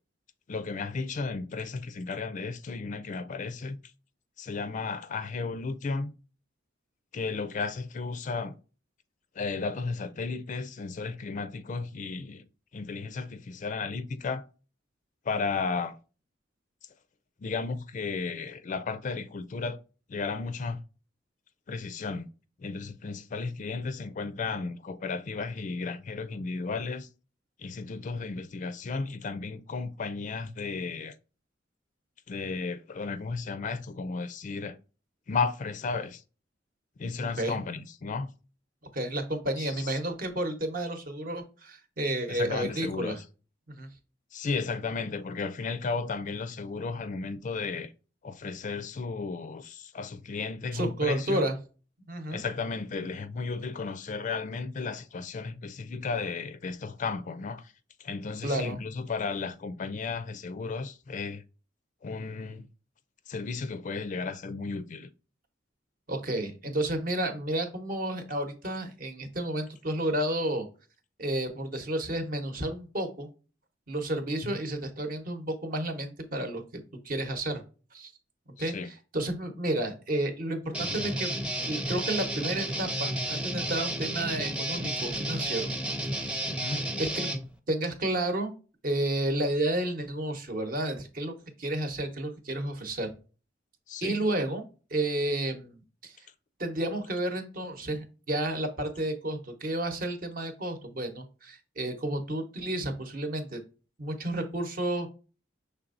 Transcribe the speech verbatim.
lo que me has dicho de empresas que se encargan de esto y una que me aparece se llama Ageolution, que lo que hace es que usa eh, datos de satélites, sensores climáticos y inteligencia artificial analítica para, digamos que la parte de agricultura llegará a mucha precisión. Y entre sus principales clientes se encuentran cooperativas y granjeros individuales, institutos de investigación y también compañías de, de, perdona, ¿cómo se llama esto? Como decir, Mapfre, ¿sabes? Insurance Ok, companies, ¿no? ok, las compañías, me imagino que por el tema de los seguros eh, Exactamente, agrícolas. seguros. Ujú. Sí, exactamente, porque al fin y al cabo también los seguros al momento de ofrecer sus, a sus clientes Sus un precio, coberturas. Ujú. exactamente, les es muy útil conocer realmente la situación específica de, de estos campos, ¿no? Entonces, sí, Claro. incluso para las compañías de seguros es un servicio que puede llegar a ser muy útil. Ok, entonces mira, mira cómo ahorita en este momento tú has logrado, eh, por decirlo así, desmenuzar un poco los servicios y se te está abriendo un poco más la mente para lo que tú quieres hacer. ¿Ok? Sí, Entonces, m- mira, eh, lo importante es de que y creo que la primera etapa, antes de entrar a un tema económico o financiero, es que tengas claro eh, la idea del negocio, ¿verdad? Es qué es lo que quieres hacer, qué es lo que quieres ofrecer. Y sí, luego, eh, tendríamos que ver entonces ya la parte de costo. ¿Qué va a ser el tema de costo? Bueno, eh, como tú utilizas posiblemente muchos recursos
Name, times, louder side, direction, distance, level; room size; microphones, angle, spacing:
voice 1, 0.5-3.8 4.4-6.1 7.1-8.5 9.4-12.4 12.7-14.4 15.3-16.0 17.4-19.8 20.1-20.8 21.7-22.3 22.6-27.1 27.6-31.2 32.3-34.8 35.3-36.2 37.0-38.3 39.6-40.0 42.3-43.2 44.3-47.9 48.2-51.4 52.3-57.7 58.0-61.4 62.0-62.7 63.3-65.1 74.4-74.6 78.6-78.9 86.6-86.8 93.9-94.2, left 4 dB, 40° left, 0.4 m, -34 dB
voice 2, 37.2-37.6 38.9-43.2 43.7-43.9 50.7-51.5 52.1-52.4 58.4-58.8 66.1-70.7 71.2-73.3 73.9-77.6 77.9-78.1 78.6-81.3 81.7-85.7 86.1-86.4 87.0-87.3 87.7-88.5 88.8-91.3 91.6-93.1 94.0-94.6 94.9-96.1 96.6-103.6 104.0-105.1, right 1 dB, 50° right, 0.9 m, -31 dB
Guitar, 80.7-87.4, right 1 dB, 5° right, 0.6 m, -32 dB
5.9 x 3.4 x 2.5 m
head